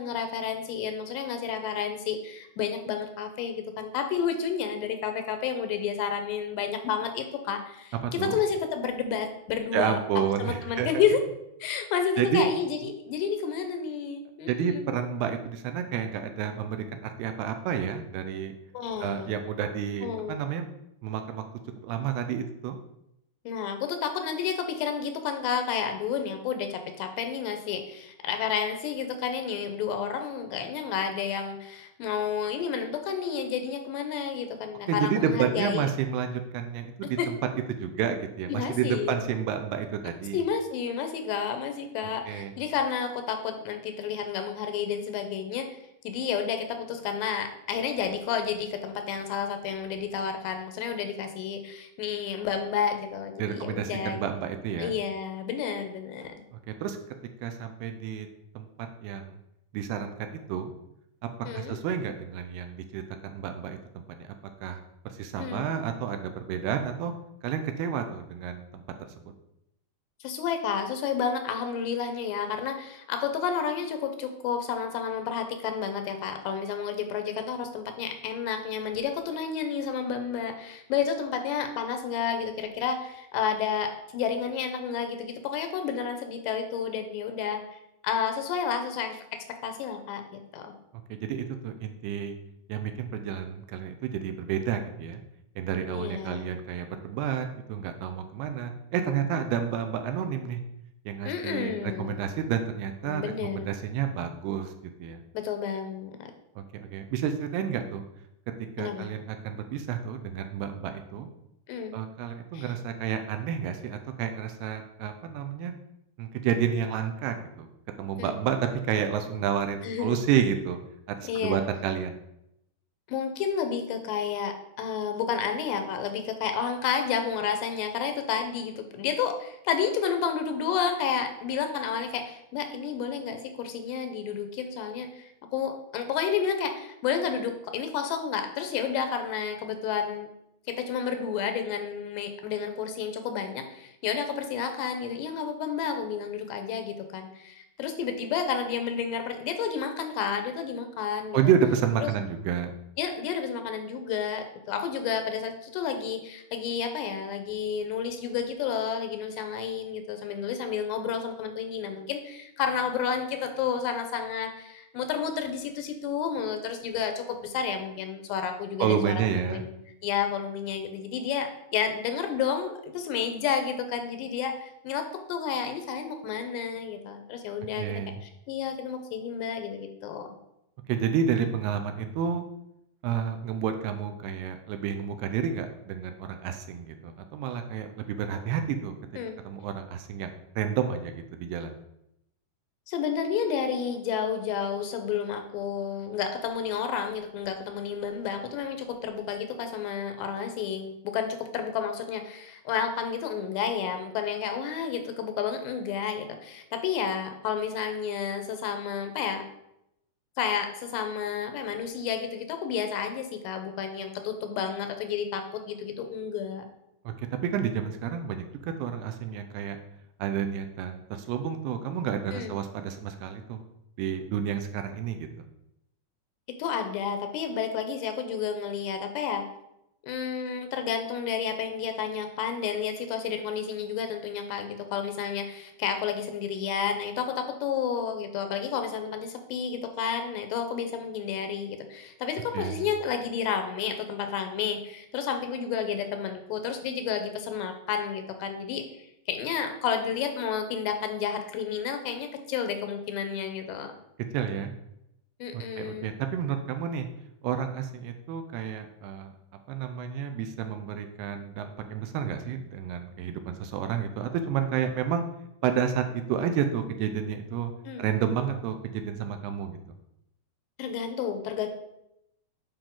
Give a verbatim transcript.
ngereferensiin, maksudnya ngasih referensi banyak banget kafe gitu kan. Tapi lucunya dari kafe-kafe yang udah dia saranin banyak banget itu Kak, Apa kita tuh tuh? masih tetap berdebat Ya berdua, aku ampun. sama temen kan gitu, masih tetep kayak, Jadi "Ih jadi jadi ini kemana nih?" Jadi Mhm. peran Mbak itu di sana kayak nggak ada memberikan arti apa-apa ya dari, eee, Nah, yang udah di apa mhm. namanya, memakan waktu cukup lama tadi itu tuh? Nah, aku tuh takut nanti dia kepikiran gitu kan Kak, kayak, "Aduh nih aku udah capek-capek nih ngasih referensi gitu kan ya, nih dua orang kayaknya nggak ada yang mau ini menentukan nih ya jadinya kemana," gitu kan. Nah Oke, karena jadi aku debatnya menghargai masih melanjutkannya itu di tempat itu juga gitu ya? Masih di Masih. depan si Mbak-mbak itu tadi? Masih masih masih Kak masih Kak. Oke. Jadi karena aku takut nanti terlihat nggak menghargai dan sebagainya, jadi ya udah kita putus karena akhirnya jadi kok, jadi ke tempat yang salah satu yang udah ditawarkan, maksudnya udah dikasih nih mbak-mbak gitu, jadi ya udah Direkomendasikan gitu. mbak-mbak itu ya? Iya, bener bener. Oke, terus ketika sampai di tempat yang disarankan itu, apakah Mhm. sesuai nggak dengan yang diceritakan mbak-mbak itu tempatnya? Apakah persis sama Mmm. atau ada perbedaan atau kalian kecewa tuh dengan tempat tersebut? Sesuai Kak, sesuai banget alhamdulillahnya ya, karena aku tuh kan orangnya cukup cukup sangat-sangat memperhatikan banget ya Kak, kalau misal mau ngerjain projekan tuh harus tempatnya enak, nyaman. Jadi aku tuh nanya nih sama mbak-mbak, "Mbak itu tempatnya panas nggak?" Gitu, "Kira-kira, eee, ada jaringannya enak nggak?" Gitu-gitu. Pokoknya aku beneran sedetail itu dan ya udah, eee, sesuailah, sesuai eks ekspektasilah Kak, gitu. Oke, jadi itu tuh inti yang bikin perjalanan kalian itu jadi berbeda gitu ya? Yang dari awalnya Iya. kalian kayak berdebat gitu, nggak tahu mau ke mana, eh ternyata ada mbak-mbak anonim nih yang ngasih Mhm. rekomendasi dan ternyata Bener. rekomendasinya bagus gitu ya? Betul banget. Oke oke, bisa ceritain nggak tuh ketika Kenapa? kalian akan berpisah tuh dengan mbak-mbak itu, Mmm. eee, kalian itu ngerasa kayak aneh nggak sih? Atau kayak ngerasa, eee, apa namanya, mmm, kejadian yang langka gitu, ketemu Mmm. mbak-mbak tapi kayak langsung nawarin solusi gitu atas Iya. perdebatan kalian? Mungkin lebih ke kayak, eee, bukan aneh ya Kak, lebih ke kayak langka aja aku ngerasanya, karena itu tadi gitu. Dia tuh tadinya cuma numpang duduk doang, kayak bilang kan awalnya kayak, "Mbak ini boleh nggak sih kursinya didudukin soalnya aku" eee, pokoknya dia bilang kayak, "Boleh nggak duduk ini kosong nggak?" Terus ya udah karena kebetulan kita cuma berdua dengan me dengan kursi yang cukup banyak, ya udah aku persilakan gitu, "Iya nggak apa-apa Mbak," aku bilang, "duduk aja," gitu kan. Terus tiba-tiba karena dia mendengar per dia tuh lagi makan Kak, dia tuh lagi makan Oh gitu. dia udah pesan Terus makanan juga? dia dia udah pesan makanan juga gitu, aku juga pada saat itu tuh lagi lagi apa ya, lagi nulis juga gitu loh, lagi nulis yang lain gitu, sambil nulis sambil ngobrol sama temenku ini. Nah mungkin karena obrolan kita tuh sangat-sangat muter-muter di situ-situ mulu, terus juga cukup besar ya mungkin suaraku juga dan suara Volumenya temenku ya? ini ya volumenya gitu, jadi dia ya denger dong, itu semeja gitu kan, jadi dia nyeletuk tuh kayak, "Ini kalian mau ke mana?" Gitu. Terus ya udah kita kayak, Oke. "Iya kita mau ke sini Mbak," gitu-gitu. Oke, jadi dari pengalaman itu, eee, ngebuat kamu kayak lebih membuka diri nggak dengan orang asing gitu? Atau malah kayak lebih berhati-hati tuh ketika Mmm. ketemu orang asing yang random aja gitu di jalan? Sebenarnya dari jauh-jauh sebelum aku nggak ketemu nih orang gitu, nggak ketemu nih mbak-mbak, aku tuh memang cukup terbuka gitu Kak sama orang asing. Bukan cukup terbuka maksudnya welcome gitu enggak ya, bukan yang kayak, wah gitu kebuka banget, enggak gitu. Tapi ya kalau misalnya sesama apa ya, kayak sesama apa ya, manusia gitu-gitu aku biasa aja sih Kak, bukan yang ketutup banget atau jadi takut gitu-gitu, enggak. Oke, tapi kan di zaman sekarang banyak juga tuh orang asing yang kayak ada niatan terselubung tuh, kamu nggak ada rasa Mmm. waspada sama sekali tuh di dunia yang sekarang ini gitu? Itu ada, tapi balik lagi sih aku juga ngelihat, apa ya, mmm, tergantung dari apa yang dia tanyakan dan lihat situasi dan kondisinya juga tentunya, Kak, gitu. Kalau misalnya kayak aku lagi sendirian, nah itu aku takut tuh, gitu. Apalagi kalau misalnya tempatnya sepi gitu kan, nah itu aku bisa menghindari gitu. Tapi itu kan Oke. posisinya lagi di rame atau tempat rame, terus sampingku juga lagi ada temenku, terus dia juga lagi pesen makan gitu kan. Jadi kayaknya kalau dilihat mau tindakan jahat kriminal kayaknya kecil deh kemungkinannya gitu. Kecil ya? Oke oke, Mhm. tapi menurut kamu nih, orang asing itu kayak, eee, apa namanya, bisa memberikan dampak yang besar nggak sih dengan kehidupan seseorang gitu? Atau cuman kayak memang pada saat itu aja tuh kejadiannya itu Mmm. random banget tuh kejadian sama kamu gitu? Tergantung tergan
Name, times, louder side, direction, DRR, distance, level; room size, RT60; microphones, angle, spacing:
voice 1, 0.0-8.0 8.2-10.0 10.4-11.2 11.6-14.8 18.7-19.4 20.0-20.4 23.5-35.9 37.2-37.3 38.5-39.3 40.3-45.7 46.0-54.2 54.8-56.3 61.4-61.8 65.4-65.7 70.2-87.8 88.0-90.7 95.9-96.5 101.3-102.3 103.0-103.7 105.3-106.3 108.8-109.1 111.7-111.9 112.5-112.7 118.2-118.4 119.8-120.2 121.3-121.6 123.1-140.3 140.7-151.5 152.0-152.1 153.0-169.7 170.0-180.3 189.2-189.4 192.9-209.4 210.4-216.6 222.3-222.6 226.6-229.4 230.0-248.8 249.3-253.9 255.4-256.1 267.9-268.0 270.8-271.7, left 7 dB, 90° left, 7 dB, 3.1 m, -31 dB
voice 2, 8.0-8.4 9.7-10.9 12.2-12.5 14.5-18.6 19.0-20.7 21.0-21.4 21.8-22.8 34.9-37.4 37.7-40.4 42.3-42.5 53.4-54.9 56.7-57.0 57.4-58.3 58.6-59.4 59.7-60.7 61.2-63.8 64.1-64.3 64.6-64.8 65.1-67.1 67.4-68.8 91.1-92.4 92.7-95.2 95.6-100.6 101.1-104.7 105.0-105.2 106.6-108.0 108.8-111.3 111.9-115.7 116.2-117.7 118.0-120.8 121.2-122.2 151.3-152.7 168.8-169.6 177.8-178.2 180.9-182.5 183.0-188.9 189.5-191.8 217.1-219.8 220.2-223.6 224.0-225.3 242.5-242.9 254.3-254.7 255.5-257.1 257.4-259.3 259.7-265.2 265.6-267.7 268.0-269.8, right 8 dB, 80° right, 7 dB, 2.6 m, -30 dB
8.7 x 4.9 x 3.8 m, 0.82 s
omnidirectional pair, 4.8 m